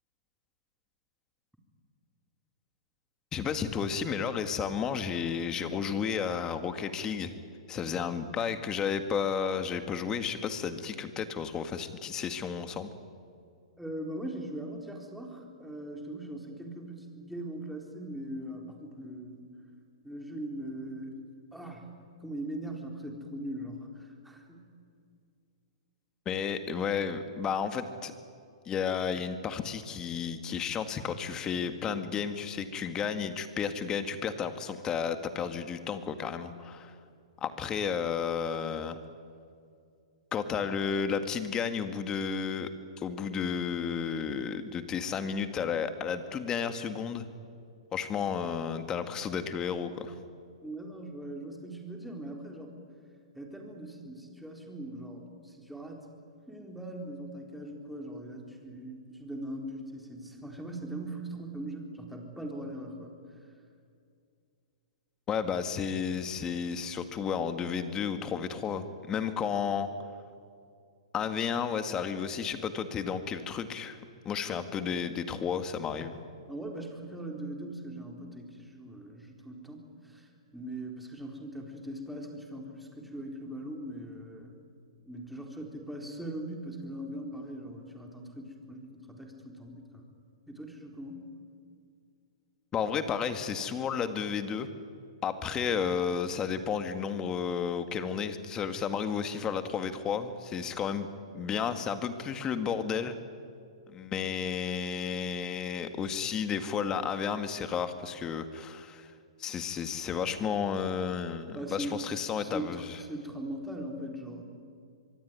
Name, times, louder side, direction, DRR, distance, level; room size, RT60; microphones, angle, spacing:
voice 1, 3.3-7.3 7.7-12.9 26.3-28.1 28.7-36.9 37.4-39.0 40.3-42.7 43.0-47.3 47.9-50.1 65.3-69.9 71.1-74.0 74.2-76.1 92.7-94.7 95.2-101.1 101.3-103.2 103.9-109.1 109.4-113.0, left 7 dB, 20° left, 9 dB, 2.0 m, -32 dB
voice 2, 13.8-19.5 20.0-21.3 21.5-21.9 22.2-24.7 50.6-52.7 53.3-56.1 56.5-63.1 76.5-84.6 85.1-90.1 90.5-91.3 111.5-114.4, right 1 dB, ahead, 1 dB, 4.0 m, -40 dB
25.0 x 22.5 x 9.7 m, 2.3 s
hypercardioid pair, 145°, 3 cm